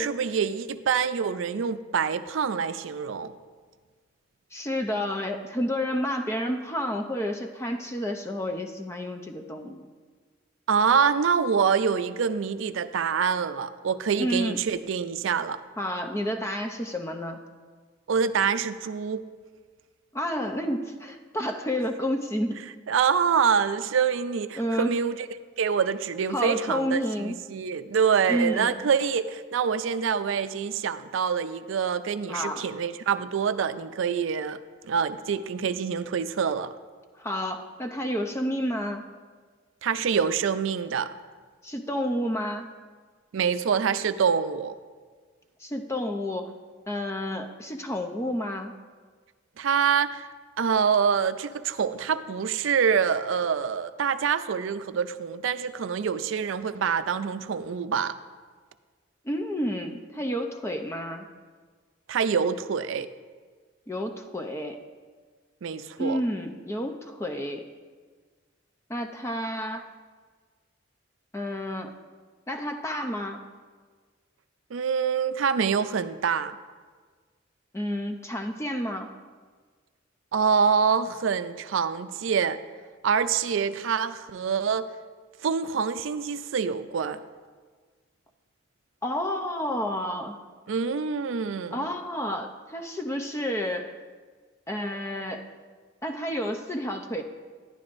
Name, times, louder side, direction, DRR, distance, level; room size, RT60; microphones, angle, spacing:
voice 1, 0.0-3.3 10.7-15.6 18.1-19.2 22.9-25.3 25.6-36.7 39.8-41.1 43.3-44.7 49.6-50.3 50.6-58.1 62.1-63.1 65.6-66.2 74.7-76.6 80.3-82.6 83.0-84.9 85.4-87.2 90.7-91.9, right 6 dB, 75° right, 12 dB, 0.4 m, -26 dB
voice 2, 4.5-9.9 14.2-14.6 15.8-17.4 20.1-22.6 24.6-24.9 26.3-27.4 28.3-28.7 32.3-32.6 37.2-39.0 41.6-42.7 45.6-46.5 46.9-48.7 59.2-61.3 63.9-64.8 66.0-67.7 68.9-69.9 71.3-71.9 72.5-73.5 77.7-79.1 89.0-90.4 91.7-94.0 94.7-95.4 96.0-97.2, equal, 15° left, 5 dB, 0.5 m, -30 dB
11.5 x 10.5 x 2.5 m, 1.5 s
head